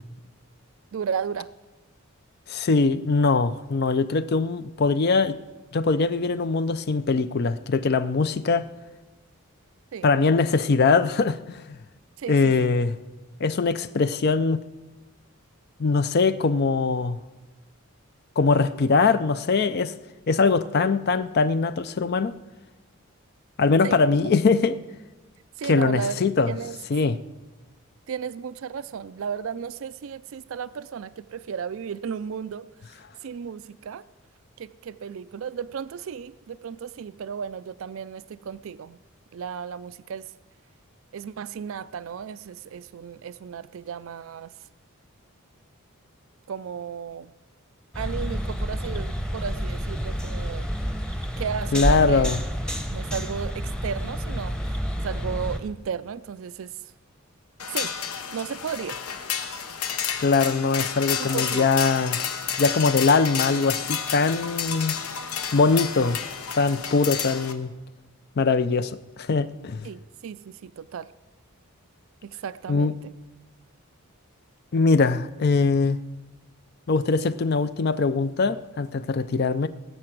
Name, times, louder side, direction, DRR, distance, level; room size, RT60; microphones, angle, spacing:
voice 1, 0.9-1.5 9.9-10.1 12.2-12.7 23.8-24.0 25.6-26.2 26.5-26.8 28.1-32.7 33.2-34.0 34.6-39.0 39.3-40.3 41.1-44.5 46.5-47.3 48.0-50.7 51.4-52.3 52.8-56.8 57.7-57.9 58.3-59.0 61.2-61.7 69.8-71.1 72.2-73.1, right 7 dB, 65° right, 16 dB, 0.4 m, -34 dB
voice 2, 2.5-5.4 5.7-8.7 10.0-11.8 12.3-12.9 13.4-14.6 15.8-17.2 18.4-19.9 20.3-22.3 23.6-24.8 25.6-26.5 26.9-27.2 51.7-52.4 60.2-62.2 62.6-64.9 65.5-66.2 66.5-67.7 68.4-68.9 69.2-69.9 72.7-72.9 74.7-76.0 76.9-79.7, left 4 dB, 45° left, 13 dB, 0.4 m, -22 dB
sound 1, 47.9-55.6, equal, 5° left, 0.8 m, -29 dB
metal-drops, 57.6-67.5, left 7 dB, 85° left, 1.1 m, -30 dB
19.5 x 7.7 x 6.0 m, 1.2 s
head